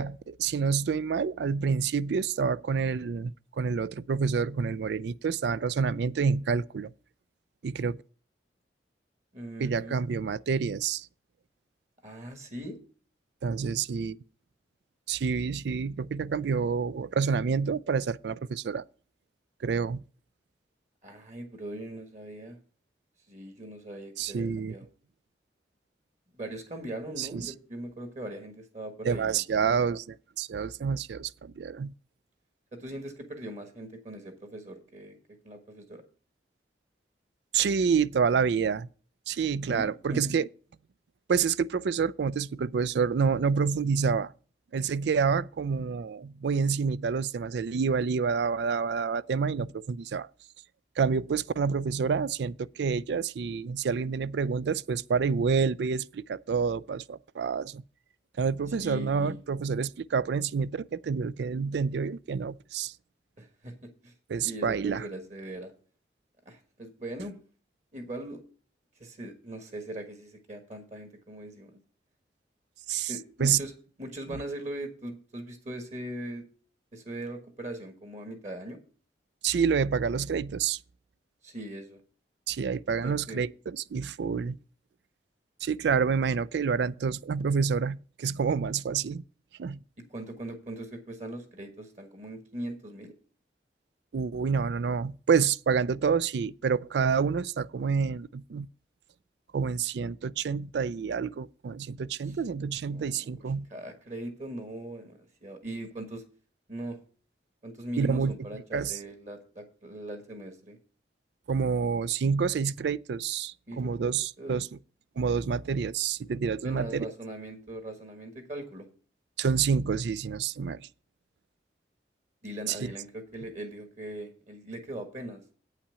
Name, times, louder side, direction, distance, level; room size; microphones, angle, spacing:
voice 1, 0.0-6.9 7.6-8.0 9.6-11.1 13.4-14.2 15.1-18.8 19.6-20.0 24.2-24.7 27.2-27.5 29.0-30.0 30.4-31.9 37.5-38.9 39.3-40.5 41.3-44.3 44.7-50.3 51.0-57.8 58.4-62.9 64.3-65.1 72.9-73.1 73.4-73.6 74.3-74.4 79.4-80.8 82.5-84.6 85.6-89.2 89.6-89.8 94.1-98.7 99.5-103.7 108.0-108.3 108.7-109.0 111.5-114.7 115.2-117.1 119.4-120.8 122.7-122.9, right 6 dB, 70° right, 0.4 m, -28 dB
voice 2, 9.3-10.0 12.0-12.8 21.0-22.6 23.3-24.9 26.4-29.4 32.7-35.2 35.4-36.0 39.7-40.4 58.7-59.4 63.4-63.7 64.0-64.1 64.4-65.7 66.4-67.4 67.9-68.4 69.0-71.8 73.1-73.7 74.0-76.4 76.9-78.8 81.4-82.0 83.0-83.4 90.1-93.1 102.2-102.3 102.9-106.2 106.7-107.0 107.6-110.8 113.7-113.9 114.4-114.6 116.4-118.9 122.4-125.4, right 1 dB, 40° right, 1.5 m, -40 dB
8.7 x 5.7 x 6.8 m
head